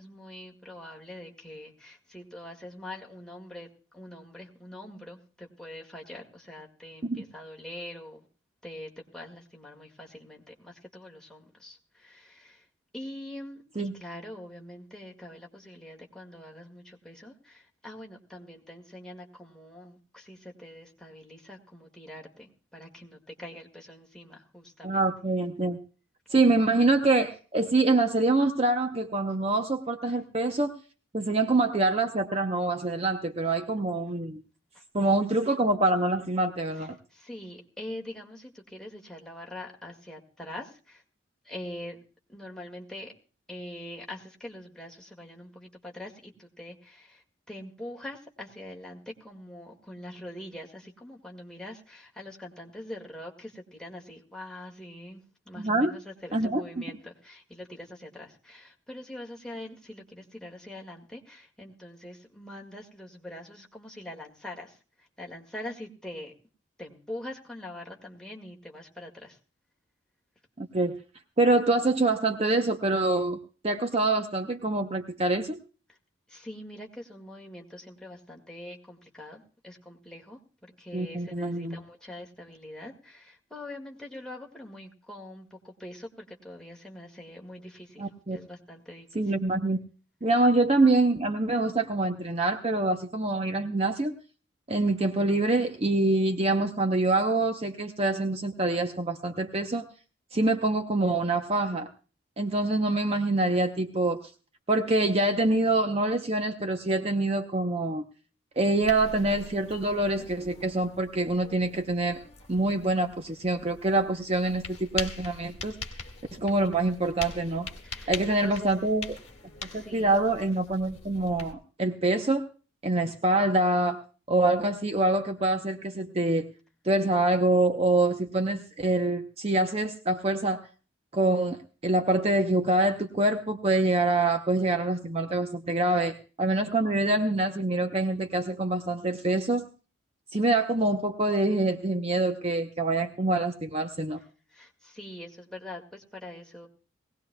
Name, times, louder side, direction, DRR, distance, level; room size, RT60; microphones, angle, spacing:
voice 1, 0.0-8.2 8.6-12.7 12.9-25.1 30.1-30.2 34.7-34.8 36.7-41.0 41.4-42.0 42.3-43.1 43.5-66.3 66.8-69.4 75.9-76.0 76.3-89.3 117.8-118.9 119.6-120.2 144.5-146.7, left 1 dB, 5° left, -1 dB, 1.9 m, -44 dB
voice 2, 24.8-25.8 26.3-30.7 31.1-34.4 34.9-37.0 55.6-55.9 56.3-56.8 70.6-70.9 71.4-73.4 73.6-75.6 80.9-81.8 88.0-88.4 89.1-89.8 90.2-94.1 94.7-99.8 100.3-101.9 102.4-104.3 104.7-108.0 108.6-112.2 112.5-115.7 116.3-117.7 118.1-119.2 119.7-122.4 122.8-124.0 124.3-126.5 126.8-130.6 131.1-139.7 140.3-144.2, right 2 dB, 30° right, 6 dB, 0.7 m, -25 dB
sound 1, 108.8-121.5, left 4 dB, 30° left, 1.8 m, -42 dB
20.0 x 18.0 x 2.3 m, 0.37 s
head